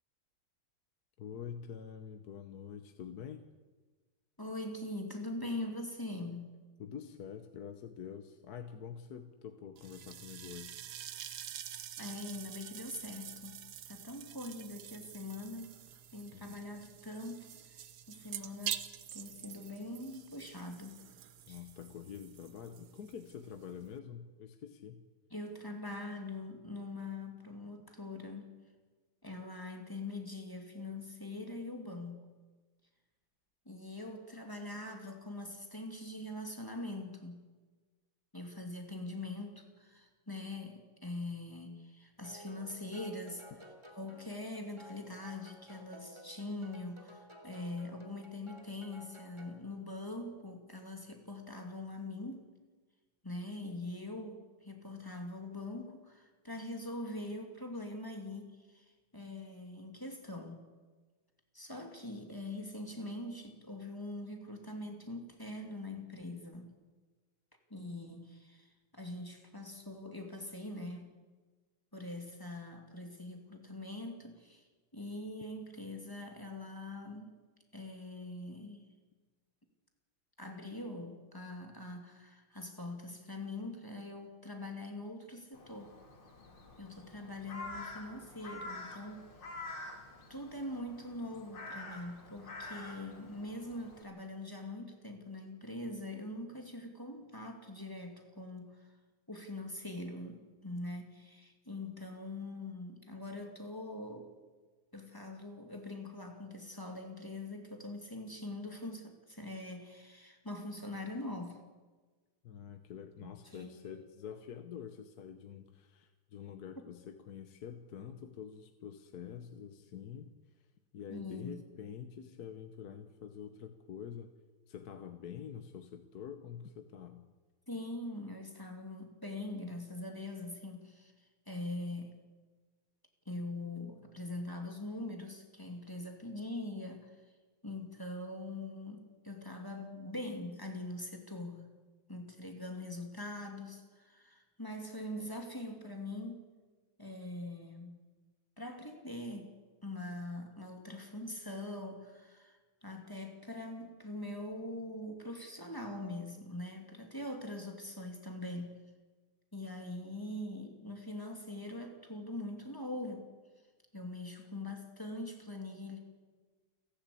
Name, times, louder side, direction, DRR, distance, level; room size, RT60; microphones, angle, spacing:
voice 1, 1.2-3.5 6.8-10.7 16.3-16.6 21.5-25.0 112.4-120.3 120.9-124.3 124.7-127.3, left 8 dB, 55° left, 7 dB, 1.3 m, -46 dB
voice 2, 4.4-6.6 12.0-13.6 13.9-15.8 16.1-17.5 18.1-18.8 19.1-21.0 21.5-21.6 25.3-28.5 29.2-32.3 33.7-37.4 38.3-43.4 43.9-52.5 53.2-58.8 59.1-60.6 61.5-66.7 67.7-71.1 71.9-74.6 74.9-77.3 77.7-78.8 80.4-85.9 86.8-89.3 90.3-98.9 99.3-104.3 104.9-111.6 113.4-114.0 121.1-121.6 127.7-131.1 131.5-132.2 133.3-137.2 137.6-141.7 142.1-146.5 147.0-148.0 148.6-149.5 149.8-158.8 159.5-163.3 163.9-166.0, left 2 dB, 10° left, 2 dB, 2.4 m, -43 dB
sound 1, 9.8-24.0, right 10 dB, 60° right, 1.3 m, -47 dB
sound 2, 42.2-49.6, equal, 15° right, 2.7 m, -55 dB
Crow, 85.5-94.0, left 2 dB, 75° left, 3.7 m, -47 dB
29.0 x 12.0 x 8.5 m, 1.3 s
omnidirectional pair, 2.3 m